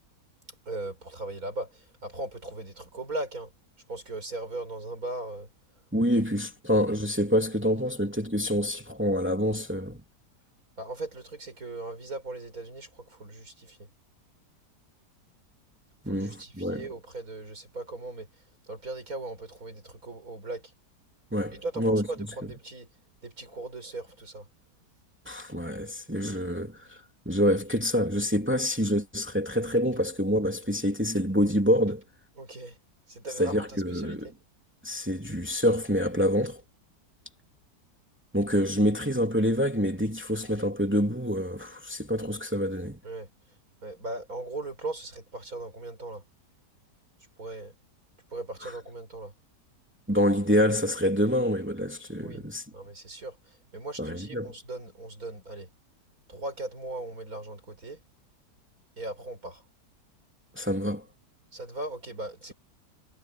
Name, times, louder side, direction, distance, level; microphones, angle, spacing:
voice 1, 0.7-3.5 3.9-5.5 10.8-13.9 16.1-18.3 18.7-20.7 21.6-22.9 23.2-24.5 32.4-32.8 33.1-34.3 43.0-43.3 43.8-46.2 47.4-47.7 48.3-49.3 52.2-52.4 52.7-55.7 56.3-58.0 59.0-59.6 61.5-62.5, right 2 dB, 55° right, 6.2 m, -38 dB
voice 2, 5.9-10.0 16.0-16.9 21.3-22.1 25.2-32.0 33.4-34.3 34.8-36.6 38.3-43.0 48.6-48.7 50.1-52.6 54.0-54.5 60.5-61.0, equal, 5° right, 3.3 m, -26 dB
omnidirectional pair, 1.8 m